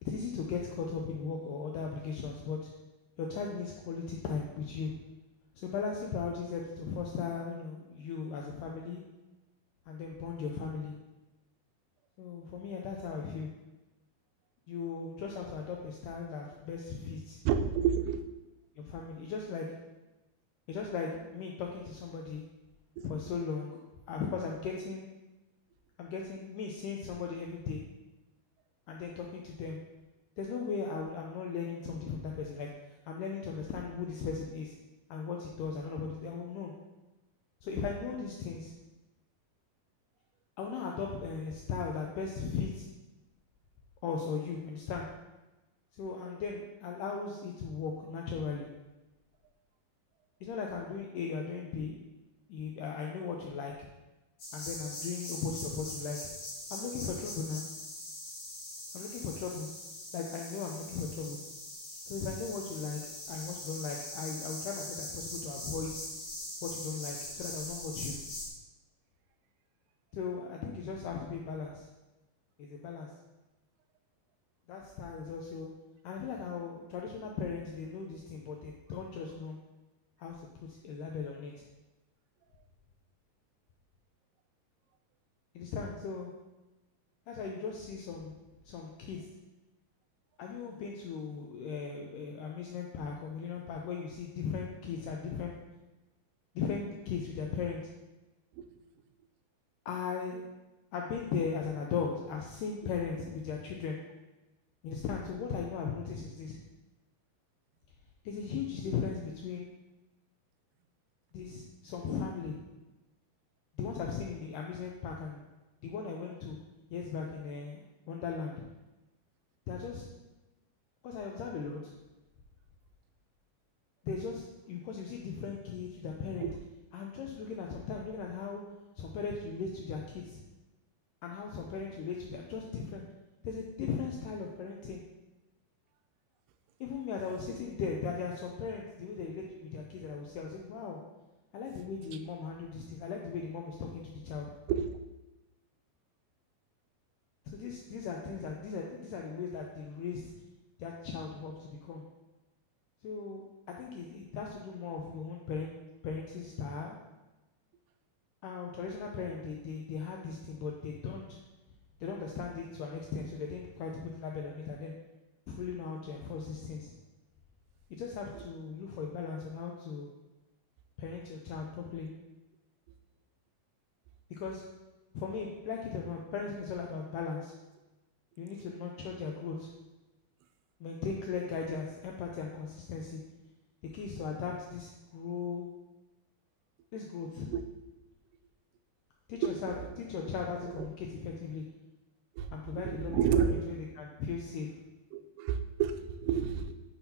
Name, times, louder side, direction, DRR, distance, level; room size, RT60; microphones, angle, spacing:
voice 1, 0.0-2.7 3.2-4.9 5.6-9.0 9.9-11.0 12.2-13.5 14.7-17.4 18.8-19.7 20.7-22.4 23.0-23.7 24.1-25.1 26.0-27.8 28.9-29.8 30.4-32.7 33.1-34.7 35.1-36.7 37.6-38.7 40.6-42.9 44.0-45.1 45.9-48.7 50.4-52.0 52.5-53.7 54.5-56.2 56.7-57.7 58.9-59.7 60.1-61.4 62.1-66.0 66.6-68.2 70.1-71.9 72.6-73.1 74.7-75.7 76.0-79.6 80.2-81.7 85.6-86.3 87.3-88.4 88.7-89.3 90.4-95.5 96.6-97.8 99.9-100.4 100.9-104.0 104.8-106.6 108.3-109.7 111.3-112.6 113.8-115.4 115.8-116.6 116.9-118.6 119.7-120.1 121.0-121.8 124.0-126.5 126.9-128.6 129.0-130.4 131.2-133.0 133.4-135.0 136.8-141.0 141.5-144.5 147.5-150.3 150.8-152.0 153.0-155.7 156.0-157.0 158.4-161.4 162.0-164.9 165.5-166.9 167.9-170.1 171.0-172.1 174.3-174.7 175.1-177.5 178.4-179.7 180.8-183.2 183.9-185.7 186.9-187.5 189.3-191.6 192.5-194.8, left 5 dB, 85° left, 0 dB, 1.9 m, -38 dB
voice 2, 17.5-18.3 23.0-23.1 98.6-98.7 126.4-126.5 144.7-144.9 168.4-168.5 187.5-187.6 189.7-189.8 190.7-190.8 192.4-192.5 192.8-193.6 195.1-196.7, right 7 dB, 90° right, 6 dB, 1.8 m, -30 dB
sound 1, 54.4-68.5, left 1 dB, 65° left, 4.5 m, -42 dB
10.0 x 5.5 x 2.8 m, 1.0 s
omnidirectional pair, 4.4 m